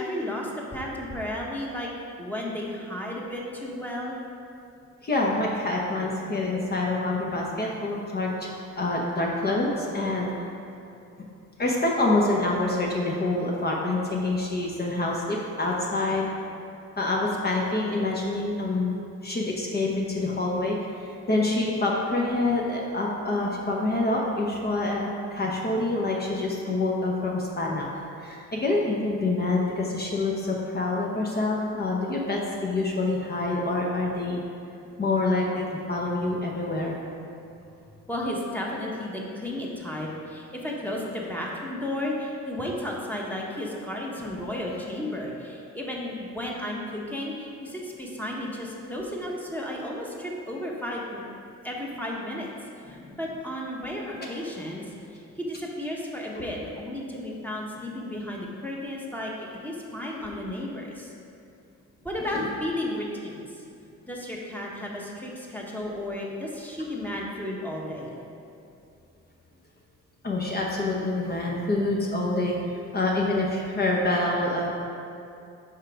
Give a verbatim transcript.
Have they lost the pet temporarily, like when they hide a bit too well? Yeah, my cat once hid inside a laundry basket full of dark, uh, dark clothes, and I spent almost an hour searching the whole apartment, thinking she somehow slipped outside. Uh, I was panicking, imagining um, she'd escape into the hallway. Then she popped her head up, uh, she popped her head up, usual and casually, like she just woke up from a spa nap. I couldn't even be mad because she looked so proud of herself. Uh, do your pets usually hide, or are they more likely to follow you everywhere? Well, he's definitely the clingy type. If I close the bathroom door, he waits outside like he's guarding some royal chamber. Even when I'm cooking, he sits beside me just close enough so I almost trip over five every five minutes. But on rare occasions, he disappears for a bit, only to be found sleeping behind the curtains like he's spying on the neighbors. What about feeding routines? Does your cat have a strict schedule or does she demand food all day? Oh, she absolutely ran foods all day, uh, even if her bowel uh,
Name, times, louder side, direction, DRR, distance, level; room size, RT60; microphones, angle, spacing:
voice 1, 0.0-1.9 2.2-4.2 38.1-51.2 51.6-52.5 52.8-61.1 62.0-63.6 64.0-68.1, left 1 dB, 5° left, -3 dB, 1.1 m, -33 dB
voice 2, 5.0-10.3 11.6-16.3 17.0-18.9 19.2-27.9 28.2-34.4 35.0-37.0 44.5-44.8 52.9-53.2 56.3-56.4 62.3-62.5 70.2-74.7, left 2 dB, 30° left, -2 dB, 0.9 m, -26 dB
5.6 x 4.5 x 5.0 m, 2.6 s
cardioid pair, 90°, 30 cm